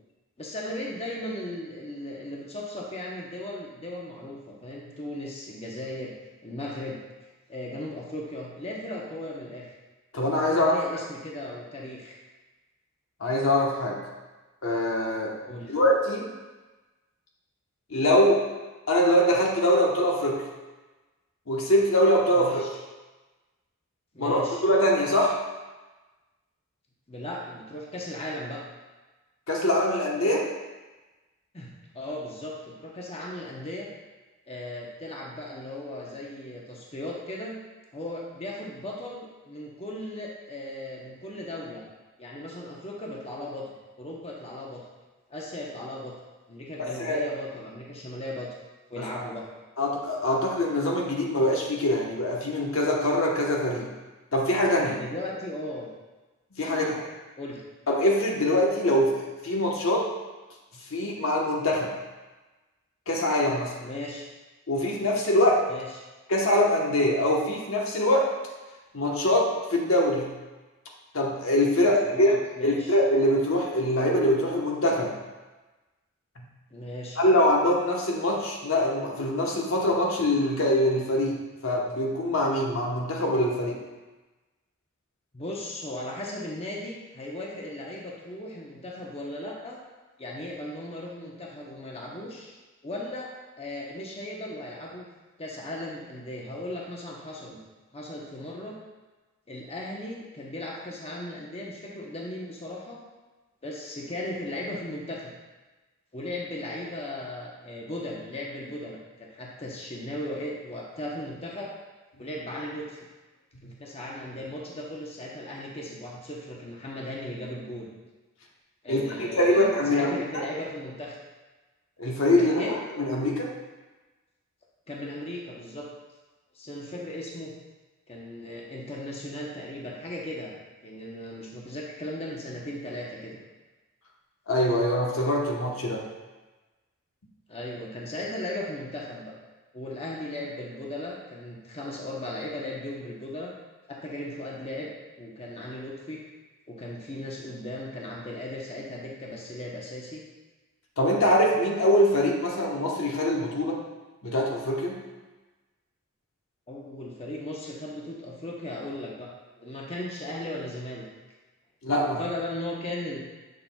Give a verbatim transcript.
بس اغلبيه دايما اللي بتصفصف يعني الدول دول معروفه، فاهم؟ تونس، الجزائر، المغرب، آه، جنوب افريقيا، اللي هي الفرق القويه من الاخر، طب انا عايز فرق ليها اعرف اسم كده او تاريخ. عايز اعرف حاجه. آه قول لي. دلوقتي لو انا دلوقتي دخلت دوري ابطال افريقيا وكسبت دوري ابطال افريقيا، ماشي. بروح ماشي. بطوله تانيه صح؟ لا، بتروح كاس العالم بقى. كاس العالم للانديه. اه بالظبط، بتروح كاس العالم للانديه. آه، بتلعب بقى اللي هو زي تصفيات كده. هو بياخد بطل من كل آه، من كل دولة. يعني مثلا أفريقيا بيطلع لها بطل، أوروبا يطلع لها بطل، آسيا يطلع لها بطل، أمريكا بس الجنوبية بطل، أمريكا الشمالية بطل، بس ويلعبوا بقى. أعت- اعتقد النظام الجديد ما بقاش فيه كده، يعني بقى فيه من كذا قاره كذا فريق. طب في حاجه تانيه، دلوقتي اه. في حاجه تانيه. قول لي. طب افرض دلوقتي لو في ماتشات في مع المنتخب كاس عالم مثلا، ماشي. وفي في نفس الوقت ماشي. كاس عالم انديه، او في في نفس الوقت ماتشات في الدوري. طب الفرق ديت، ماتشات. الفرق ماشي. اللي بتروح، اللعيبه اللي بتروح المنتخب، هل ماشي. لو عندهم نفس الماتش، لا في نفس الفتره ماتش للك- للفريق، فبيكون مع مين؟ مع المنتخب ولا الفريق؟ بص، هو على حسب النادي هيوافق اللعيبه تروح المنتخب ولا لا. يعني يقبل ان هم يروحوا المنتخب وما يلعبوش، ولا آه مش هيقبل وهيلعبوا كاس عالم انديه. هقول لك مثلا حصلت حصلت في مره. الاهلي كان بيلعب في كاس العالم للانديه، مش فاكر قدام مين بصراحه. بس كانت اللعيبه في المنتخب، ولعب بلعيبه آه بدله، لعب بالبدله. كان حتى الشناوي وق- وقتها في المنتخب، ولعب بعلي لطفي في كاس العالم للانديه. الماتش ده خلص ساعتها الاهلي كسب واحد صفر، كان محمد هاني اللي جاب الجول. الفريق تقريبا آه كان من ساعتها كانت امريكا. اللعيبه في المنتخب. الفريق اللي انا ايه. عارفه من امريكا. كان من امريكا بالظبط، بس انا مش فاكر اسمه. كان آه انترناسيونال تقريبا، حاجه كده. يعني انا مش متذكر، الكلام ده من سنتين ثلاثه كده. ايوه ايوه، انا افتكرت الماتش ده. ايوه، كان ساعتها اللعيبه في المنتخب بقى. والاهلي لعب بالبودلة، كانت خمس او اربع لعيبه لعب بيهم بالبودلة. حتى كريم فؤاد لعب، وكان علي لطفي، وكان في ناس قدام، كان عبد القادر ساعتها دكه بس لعب اساسي. طب انت عارف مين اول فريق مثلا مصري خد البطوله بتاعت افريقيا؟ اول فريق مصري خد بطوله افريقيا، اقول لك بقى. ما كانش اهلي ولا زمالك. لا ما المفاجاه بقى ان هو كان ال...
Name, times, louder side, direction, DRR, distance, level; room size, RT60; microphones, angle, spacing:
voice 1, 0.4-6.1 6.4-7.0 7.5-9.7 10.5-12.2 15.4-15.7 22.3-22.7 24.1-24.6 27.1-28.6 31.5-31.7 31.9-33.9 34.5-37.6 37.9-41.8 42.2-43.7 43.9-44.8 45.3-46.1 46.5-48.5 48.9-49.5 55.0-55.9 56.7-57.0 57.4-57.6 63.8-64.3 65.7-65.9 71.8-72.9 76.7-77.2 85.3-89.8 90.2-92.5 92.8-93.3 93.6-95.1 95.4-97.6 97.9-98.8 99.5-103.0 103.6-105.3 106.1-111.7 112.2-113.1 113.6-117.9 118.8-121.2 122.4-122.8 124.9-125.9 126.5-127.5 128.1-130.5 130.8-133.4 137.5-139.3 139.7-143.5 143.9-144.9 145.2-146.2 146.7-150.2 156.7-159.3 159.6-161.0 162.0-163.2, left 1 dB, 30° left, -2 dB, 0.8 m, -37 dB
voice 2, 10.1-10.8 13.2-14.0 14.6-16.3 17.9-18.4 18.9-20.4 21.5-22.7 24.2-25.4 29.5-30.5 46.8-47.2 49.0-49.1 49.8-53.9 54.3-55.0 56.5-57.0 57.9-60.1 60.9-61.9 63.1-63.7 64.7-65.6 66.3-68.3 68.9-70.3 71.1-72.3 72.6-75.1 76.4-76.5 77.2-81.4 81.6-83.8 113.6-113.7 118.9-120.1 120.3-120.4 122.0-123.5 134.5-136.0 151.0-153.8 154.2-155.0 161.8-162.2, left 1 dB, 70° left, -1 dB, 1.0 m, -23 dB
7.2 x 6.5 x 2.2 m, 1.2 s
head